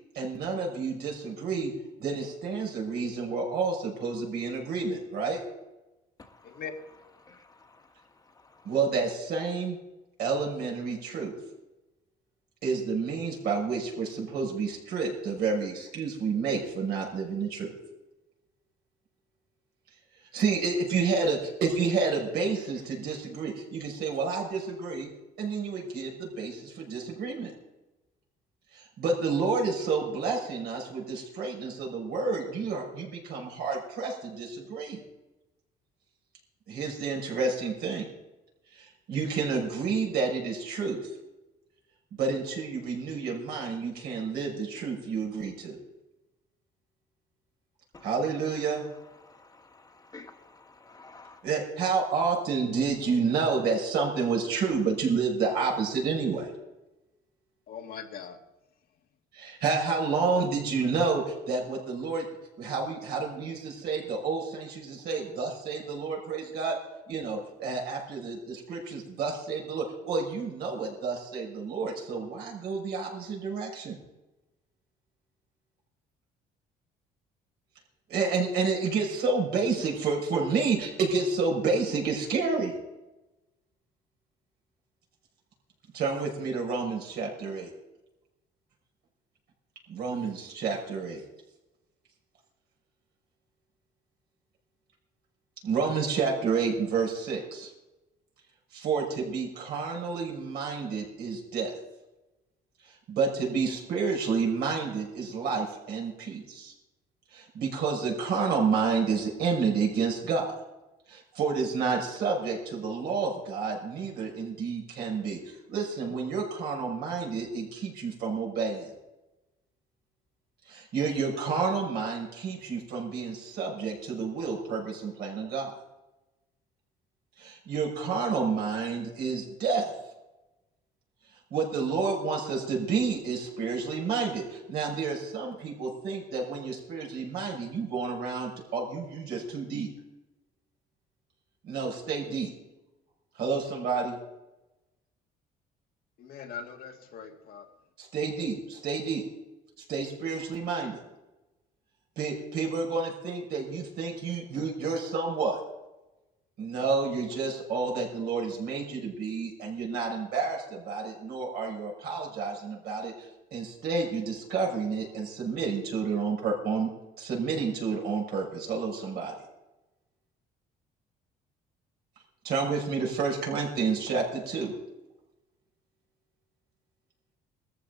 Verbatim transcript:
and none of you disagree, then it stands to reason we're all supposed to be in agreement, right? Amen. Well, that same elementary truth is the means by which we're supposed to be stripped of every excuse we make for not living the truth. See, if you had a if you had a basis to disagree, you could say, well, I disagree, and then you would give the basis for disagreement. But the Lord is so blessing us with the straightness of the word, you are you become hard-pressed to disagree. Here's the interesting thing. You can agree that it is truth, but until you renew your mind, you can't live the truth you agree to. Hallelujah. How often did you know that something was true, but you lived the opposite anyway? Oh my God. How, how long did you know that what the Lord, how we, how do we used to say, the old saints used to say, thus saith the Lord, praise God, you know, uh, after the, the scriptures, thus saith the Lord. Well, you know what thus saith the Lord, so why go the opposite direction? And, and it gets so basic, for, for me, it gets so basic, it's scary. Turn with me to Romans chapter eight. Romans chapter eight. Romans chapter eight and verse six. For to be carnally minded is death, but to be spiritually minded is life and peace. Because the carnal mind is enmity against God, for it is not subject to the law of God, neither indeed can be. Listen, when you're carnal minded, it keeps you from obeying. Your, your carnal mind keeps you from being subject to the will, purpose, and plan of God. Your carnal mind is death. What the Lord wants us to be is spiritually minded. Now, there are some people think that when you're spiritually minded, you're going around, to, oh, you, you just too deep. No, stay deep. Hello, somebody? Man, I know that's right, Pop. Stay deep, stay deep. Stay spiritually minded. People are going to think that you think you, you, you're somewhat. No, you're just all that the Lord has made you to be, and you're not embarrassed about it, nor are you apologizing about it. Instead, you're discovering it and submitting to it on, pur- on submitting to it on purpose. Hello, somebody. Turn with me to First Corinthians chapter two.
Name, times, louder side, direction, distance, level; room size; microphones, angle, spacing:
voice 1, 0.1-1.7 2.0-5.4 8.6-9.8 10.2-11.3 12.6-17.7 20.3-25.1 25.4-27.5 28.7-35.0 36.7-38.1 38.7-41.2 42.2-45.8 48.0-48.8 51.4-56.5 59.3-62.2 62.6-66.8 67.1-74.0 78.1-82.7 85.9-87.7 89.9-91.2 95.6-97.7 98.7-101.7 102.8-106.7 107.3-110.5 111.1-118.9 120.7-125.7 127.4-129.9 131.5-139.9 141.7-142.5 143.4-144.2 148.0-149.2 149.9-151.0 152.2-155.6 156.6-163.1 163.5-166.9 167.2-169.3 172.4-174.7, right 4 dB, 70° right, 5.9 m, -30 dB
voice 2, 7.3-7.8 8.4-8.6 47.9-48.1 49.5-51.4, left 3 dB, 20° left, 1.8 m, -51 dB
voice 3, 57.7-58.4 146.2-147.7, left 7 dB, 60° left, 1.9 m, -40 dB
20.0 x 14.0 x 4.0 m
cardioid pair, 110°, 17 cm